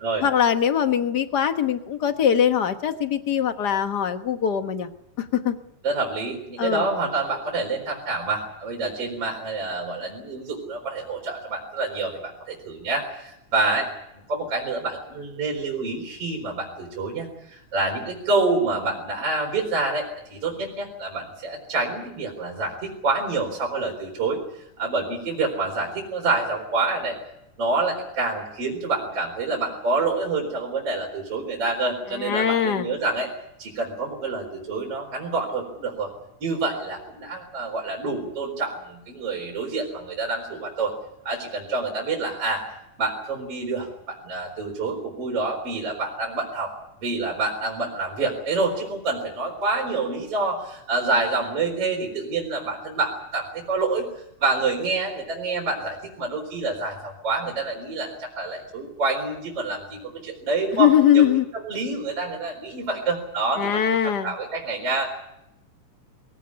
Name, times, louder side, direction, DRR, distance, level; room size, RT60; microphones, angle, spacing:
voice 1, 0.2-4.9 5.2-5.5 6.6-6.9 32.2-32.9 60.7-61.4 63.6-64.3, left 9 dB, 50° left, 8 dB, 1.3 m, -21 dB
voice 2, 5.8-13.9 14.3-24.4 24.8-27.2 27.6-33.3 33.6-36.1 36.4-40.9 41.3-42.7 43.0-46.7 47.0-61.2 61.5-65.1, right 3 dB, 50° right, -2 dB, 5.1 m, -27 dB
22.5 x 17.0 x 9.8 m, 0.84 s
omnidirectional pair, 3.5 m